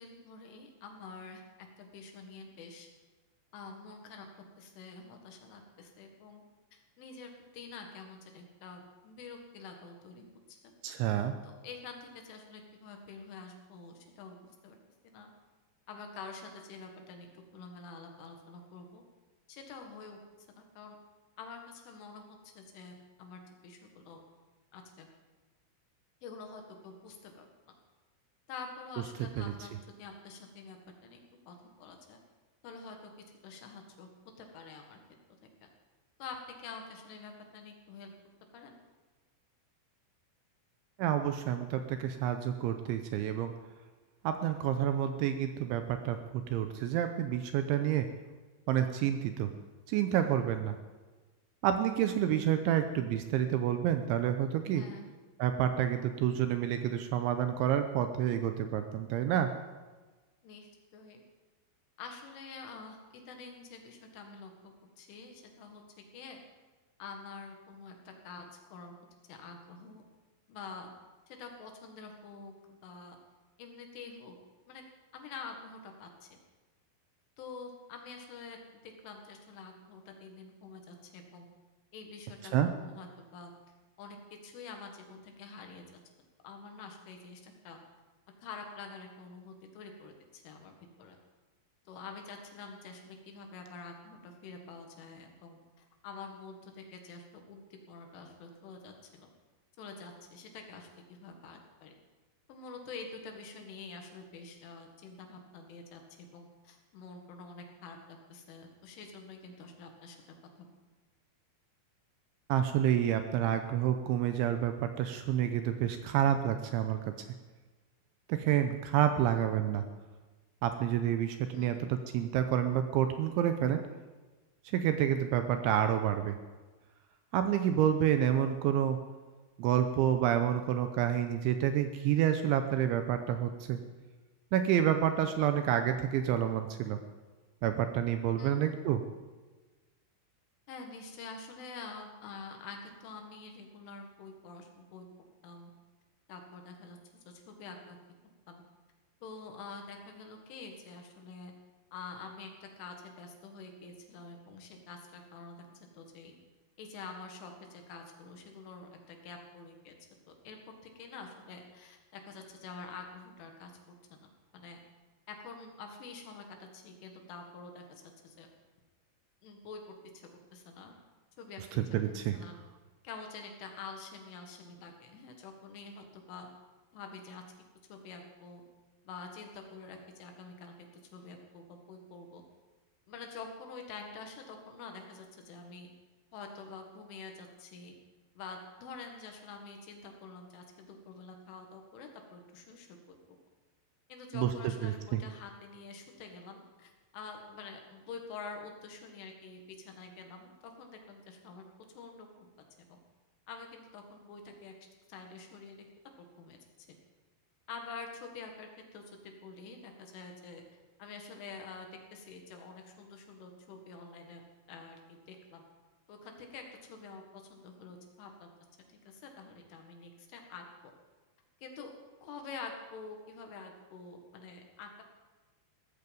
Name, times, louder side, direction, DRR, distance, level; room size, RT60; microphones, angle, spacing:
voice 1, 0.0-2.9 3.5-4.3 4.6-6.4 6.7-10.7 11.4-14.4 14.6-14.8 15.0-15.3 15.9-19.0 19.5-20.2 20.5-21.0 21.4-24.2 24.7-25.1 26.2-27.5 28.5-32.2 32.6-33.1 33.4-34.1 34.4-35.0 35.6-35.7 36.2-38.1 38.5-38.8 54.7-55.1 60.4-61.2 62.0-64.5 65.0-66.4 67.0-69.0 69.3-70.1 70.5-70.9 71.3-73.2 73.6-74.4 74.7-74.8 75.1-76.3 77.4-78.6 78.8-81.5 81.9-83.1 83.3-83.5 84.0-84.2 84.4-85.8 86.4-87.8 88.4-91.2 91.9-99.3 99.8-101.9 102.5-110.2 110.6-110.7 121.5-121.8 131.4-131.5 138.3-138.8 140.7-145.1 145.4-145.7 146.3-147.0 147.3-148.0 148.5-148.6 149.2-151.5 151.9-156.4 156.8-160.1 160.4-164.8 165.3-168.5 169.4-169.8 170.1-170.9 171.4-171.6 172.3-172.6 173.0-176.5 176.9-177.4 177.9-178.6 179.1-180.9 181.1-182.4 183.1-185.9 186.3-188.0 188.4-193.4 194.1-201.7 202.0-202.5 202.9-203.0 203.5-204.7 205.1-205.9 206.2-206.9 207.7-210.6 211.0-214.4 214.7-215.6 216.1-218.5 219.1-220.9 221.6-221.9 222.2-225.0, left 4 dB, 75° left, 3 dB, 4.2 m, -47 dB
voice 2, 10.8-11.3 29.4-29.5 41.0-43.5 44.2-48.1 48.7-49.5 49.9-50.8 51.6-54.8 55.4-59.5 82.5-82.7 112.5-117.0 118.3-119.8 120.6-123.8 124.6-126.4 127.3-129.0 129.6-133.8 134.5-137.0 137.6-139.0 171.9-172.4 194.3-194.5 194.8-195.2, right 10 dB, 80° right, 8 dB, 2.8 m, -29 dB
16.5 x 14.0 x 5.3 m, 1.3 s
omnidirectional pair, 5.8 m